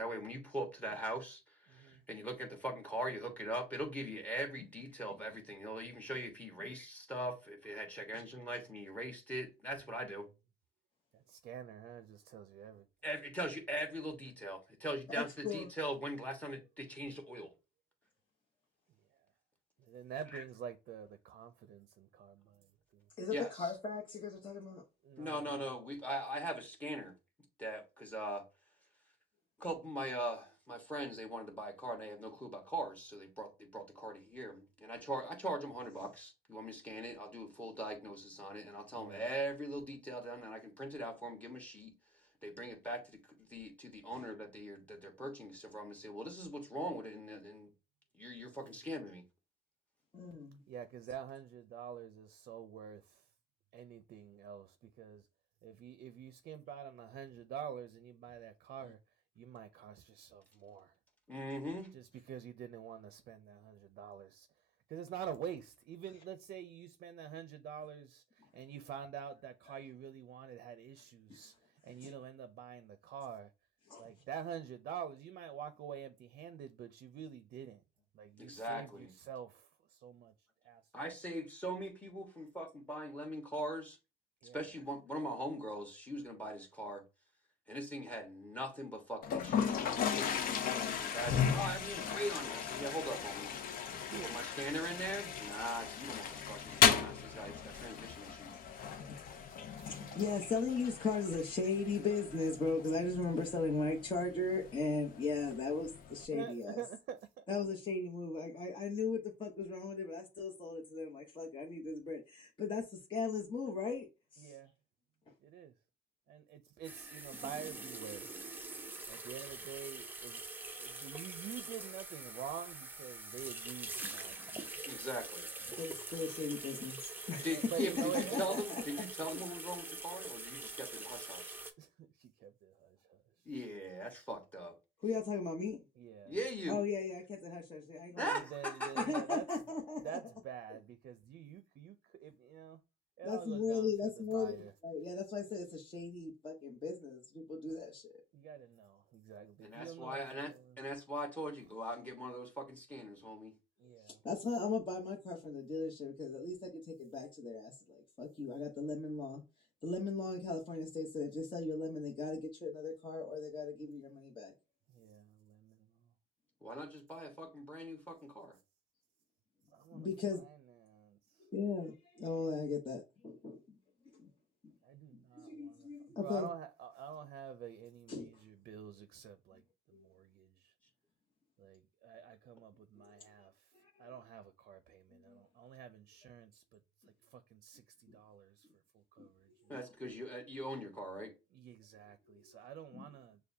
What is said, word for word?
That way, when you pull up to that house mm-hmm. and you look at the fucking car, you hook it up, it'll give you every detail of everything. It'll even show you if he erased stuff, if it had check engine lights and he erased it. That's what I do. That scanner, huh? It just tells you everything. Every, it tells you every little detail. It tells you down That's to the cool. detail of when last time they changed the oil. Yeah. And then that brings like the, the confidence in car buying. Is it yes. the Carfax you guys are talking about? No, no, no. We I, I have a scanner that because uh, a couple of my uh my friends they wanted to buy a car and they have no clue about cars, so they brought they brought the car to here, and I charge I charge them a hundred bucks. You want me to scan it? I'll do a full diagnosis on it, and I'll tell them every little detail down, and I can print it out for them, give them a sheet. They bring it back to the the to the owner that they are that they're purchasing stuff from and say, well, this is what's wrong with it, and, and you're you're fucking scamming me. Mm. Yeah, because that hundred dollars is so worth anything else. Because if you if you skimp out on a hundred dollars and you buy that car, you might cost yourself more. Mm-hmm. Just because you didn't want to spend that hundred dollars. Because it's not a waste. Even let's say you spend that hundred dollars and you found out that car you really wanted had issues, and you don't end up buying the car. Like that hundred dollars, you might walk away empty-handed, but you really didn't. Like you exactly saved yourself so much hassle. I saved so many people from fucking buying lemon cars, especially yeah. one, one of my homegirls. She was gonna buy this car, and this thing had nothing but fucking. Oh, I mean, great on it. Yeah, hold up, homie. You want my scanner in there? Nah, you don't want the fucking. This guy's got transmission issues. Yeah, selling used cars is a shady business, bro. Because I just remember selling my Charger, and yeah, that was the shady ass. That was a shady move. Like I, I knew what the fuck was wrong with it, but I still sold it to them. Like fuck, I need this bread. But that's the scandalous move, right? Yeah, it is, and it's it's you know buyers beware. At the end of the day, if, if you you did nothing wrong because they agreed to that. Exactly. It's still shady business. Did, did, did you tell them? Did you tell them what was wrong with the car, or did you just kept it hush hush? She kept it hush hush. Yeah, that's fucked up. Who y'all talking about, me? Yeah. Yeah, you. Oh, yeah, yeah, I kept it hush hush. I that, that, that's, that's bad because you, you, you, if, you know. That's morally, that's morally, right? Yeah, that's why I said it's a shady fucking business. People do that shit. You gotta know exactly. And that's why, and that's, and that's why I told you go out and get one of those fucking scanners, homie. Yeah. That's why I'm gonna buy my car from the dealership because at least I can take it back to their asses. Like, fuck you. I got the lemon law. The lemon law in California states that if they sell you a lemon, they gotta get you another car or they gotta give you your money back. Yeah, lemon law. Why not just buy a fucking brand new fucking car? Because. Yeah. Oh, I get that. I do not want to. Bro, okay. I don't. Ha- I don't have like, any major bills except like the mortgage. Like I, I come up with my half. I don't have a car payment. I don't. I only have insurance, but it's like fucking sixty dollars for full coverage. You know? That's because you you own your car, right? Exactly. So I don't want to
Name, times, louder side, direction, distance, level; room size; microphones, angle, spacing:
voice 1, 0.0-1.4 1.7-10.3 13.0-17.5 20.3-20.4 23.3-23.7 25.2-27.1 27.6-28.5 29.6-42.0 42.4-47.7 48.1-49.2 61.3-62.0 78.4-79.1 80.9-84.0 84.5-87.0 87.7-93.5 94.2-98.6 124.9-125.5 127.4-131.6 133.4-134.7 136.3-136.8 138.2-139.6 149.6-153.6 166.6-168.5 189.7-191.3, equal, 10° left, 1.4 m, -41 dB
voice 2, 1.7-2.0 11.1-12.9 19.8-23.1 25.0-25.7 38.9-39.3 48.4-48.8 50.7-53.3 53.7-55.3 55.6-59.0 59.4-60.9 61.9-64.5 64.9-73.5 74.0-77.8 78.1-80.3 80.6-80.8 84.4-84.7 91.0-91.3 93.9-94.3 99.2-100.7 106.3-107.5 114.4-114.7 115.4-115.7 116.3-118.3 119.0-124.6 127.3-128.6 131.8-133.5 136.0-136.4 138.3-139.6 140.0-142.8 143.2-144.7 148.3-150.8 153.8-154.2 164.9-166.1 169.7-171.5 174.8-179.6 179.9-180.7 181.6-183.7 184.0-188.7 188.9-189.8 191.5-193.4, right 9 dB, 65° right, 0.5 m, -48 dB
voice 3, 15.1-15.7 23.2-24.8 44.1-44.2 50.1-50.6 73.9-74.0 91.6-91.7 99.0-99.2 99.8-106.8 107.5-114.1 114.3-114.5 125.8-127.9 128.1-129.0 129.3-129.4 135.0-135.8 136.7-138.4 138.9-140.0 143.2-144.6 144.8-148.1 154.0-159.4 159.8-164.5 169.9-170.4 171.5-173.6 174.1-174.3 174.6-174.7 175.4-176.5 178.1-178.3 179.9-180.0 183.0-183.1 184.0-184.1 185.1-185.4 189.2-189.3 192.9-193.0, left 4 dB, 30° left, 1.0 m, -38 dB
Toilet flush, 89.2-106.2, left 7 dB, 60° left, 0.7 m, -36 dB
sound 1, 116.8-131.7, right 2 dB, 10° right, 0.6 m, -45 dB
6.6 x 2.3 x 2.7 m
cardioid pair, 110°, 17 cm